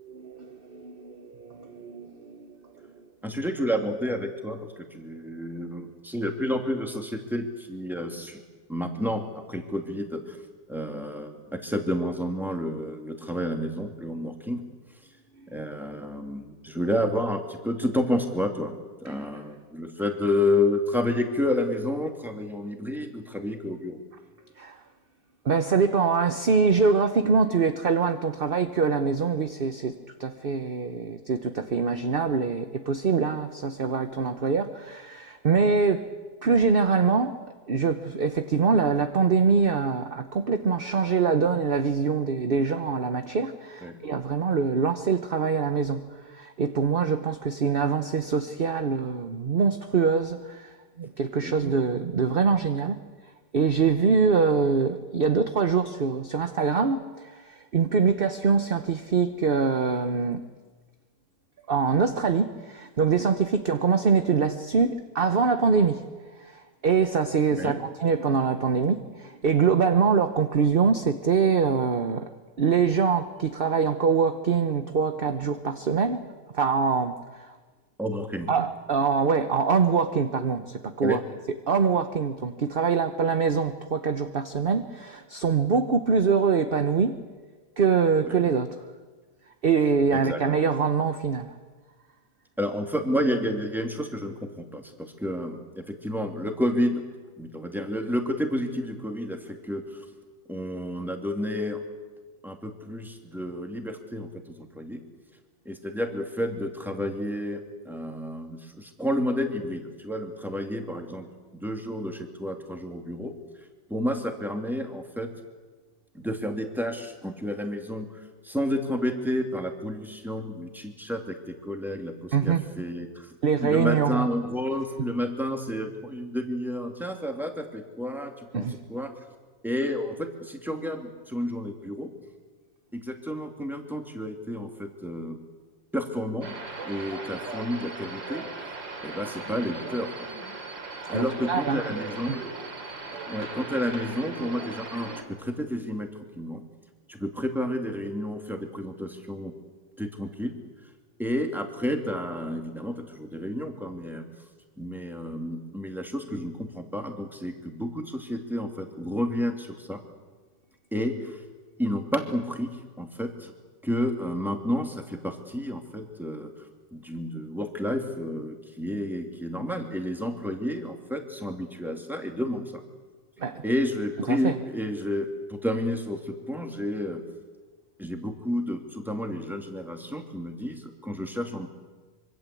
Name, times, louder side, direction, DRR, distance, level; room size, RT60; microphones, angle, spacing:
voice 1, 0.0-2.5 3.3-3.4 24.6-24.8 25.4-29.9 30.2-36.1 36.4-37.4 37.7-53.0 53.5-60.4 61.7-66.1 66.4-72.3 72.6-76.2 76.5-77.6 78.5-81.2 81.7-87.2 87.8-88.8 89.6-91.6 122.3-122.6 123.4-124.3 128.5-128.8 141.1-141.9 142.3-142.4 173.4-173.6 174.3-174.5, right 5 dB, 40° right, 9 dB, 0.9 m, -24 dB
voice 2, 3.2-8.4 8.7-10.4 10.7-14.6 15.5-24.0 43.8-44.0 51.4-51.5 67.5-67.8 78.0-78.5 81.0-81.2 90.1-90.4 92.6-97.0 97.4-100.0 100.5-101.8 102.4-105.0 105.6-111.3 111.5-113.3 113.9-115.3 116.1-118.1 118.4-121.4 121.6-123.3 123.6-129.1 129.6-132.1 132.9-135.4 135.9-136.5 136.8-138.5 139.0-140.1 141.1-142.5 143.3-146.1 146.4-146.6 147.1-149.5 150.0-150.6 151.2-154.3 154.8-160.0 160.9-161.4 161.8-162.7 163.0-163.5 163.8-166.5 166.9-172.6 173.6-177.2 178.0-181.7, left 1 dB, ahead, 3 dB, 2.6 m, -30 dB
sound 1, 136.4-145.2, right 3 dB, 80° right, 3.7 m, -38 dB
25.5 x 25.0 x 8.4 m, 1.3 s
omnidirectional pair, 2.0 m